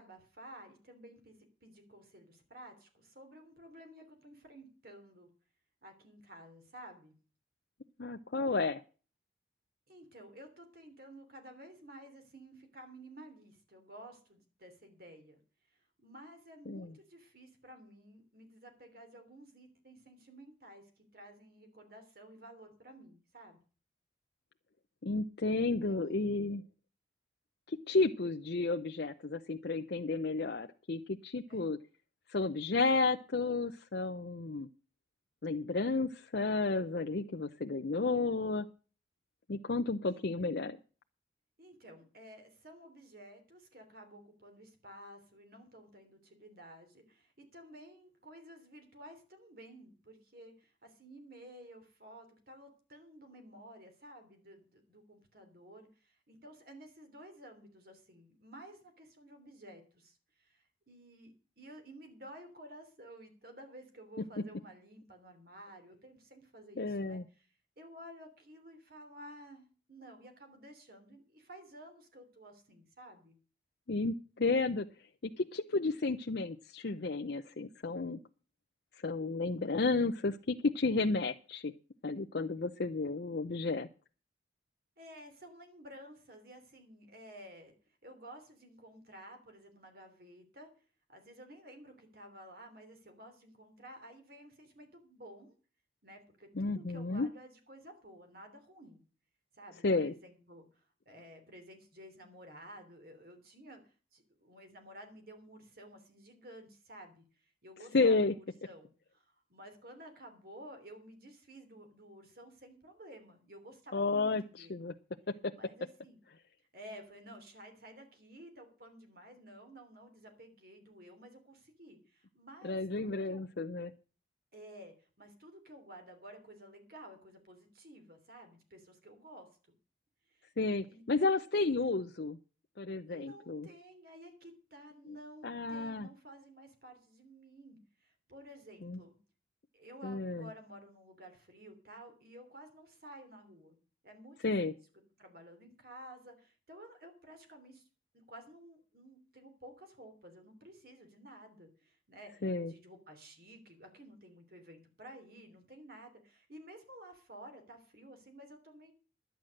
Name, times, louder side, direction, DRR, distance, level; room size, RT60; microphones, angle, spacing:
voice 1, 0.0-5.3 5.8-7.1 9.9-15.4 16.0-23.6 25.6-26.3 31.5-31.6 40.1-40.3 41.6-67.5 67.8-73.4 85.0-87.7 88.0-90.7 91.1-95.5 96.0-99.0 99.5-114.8 115.5-116.2 116.7-123.4 124.5-129.5 130.3-130.5 130.9-131.3 133.1-139.2 139.7-143.8 144.0-144.7 145.2-147.8 148.3-158.9, right 1 dB, 50° right, 6 dB, 3.1 m, -53 dB
voice 2, 8.0-8.8 16.7-16.9 25.0-26.6 27.7-31.8 32.3-34.7 35.4-38.7 39.5-40.8 66.8-67.2 73.9-74.9 75.4-78.2 79.0-81.7 82.0-83.9 96.6-97.3 99.8-100.1 107.9-108.3 113.9-114.9 115.4-115.5 122.6-123.9 130.6-132.4 132.8-133.7 135.1-135.2 135.4-136.1 138.8-139.0 140.0-140.5 144.4-144.7 152.4-152.7, left 3 dB, 55° left, 5 dB, 0.6 m, -32 dB
11.5 x 9.1 x 6.4 m, 0.37 s
head